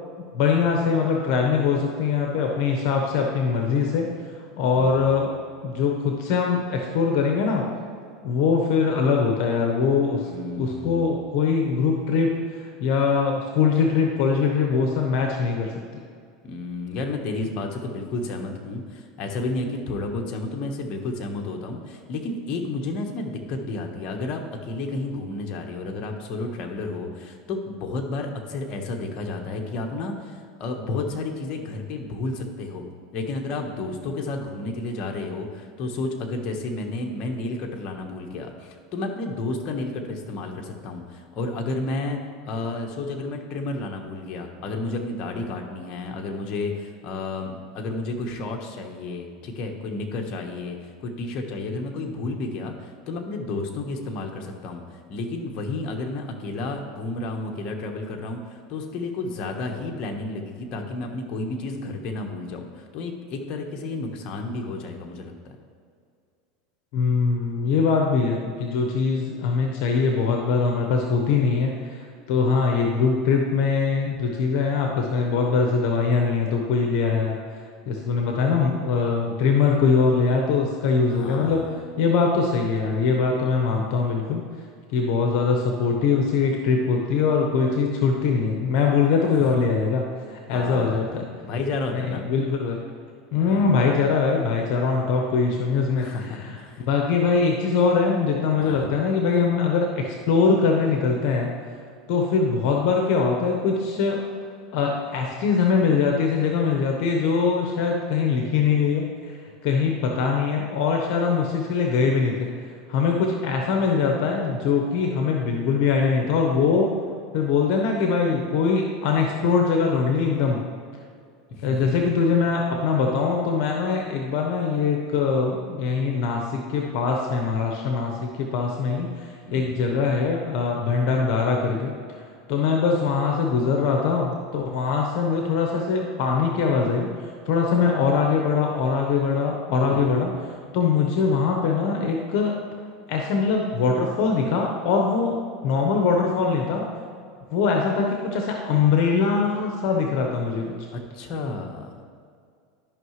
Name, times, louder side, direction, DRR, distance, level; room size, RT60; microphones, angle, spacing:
voice 1, 0.3-4.1 4.6-5.3 5.6-7.6 8.2-10.2 10.6-12.3 12.8-15.7 66.9-72.0 72.3-77.4 77.9-81.6 82.0-84.4 84.9-90.0 90.3-91.2 91.9-92.8 93.3-101.5 102.1-104.2 104.7-109.1 109.6-112.5 112.9-116.9 117.3-120.6 121.6-131.9 132.5-140.3 140.7-142.5 143.1-146.9 147.5-150.8, left 5 dB, 60° left, 2 dB, 1.0 m, -22 dB
voice 2, 4.7-5.2 10.2-11.1 16.4-32.8 33.1-42.2 42.5-65.3 81.0-81.9 89.3-89.6 90.5-92.3 93.4-93.8 96.0-96.9 98.6-98.9 121.5-121.9 129.5-129.9 139.8-140.4 150.9-152.0, left 2 dB, 45° left, 2 dB, 1.2 m, -31 dB
12.5 x 5.7 x 3.2 m, 2.2 s
supercardioid pair, 125°, 2 cm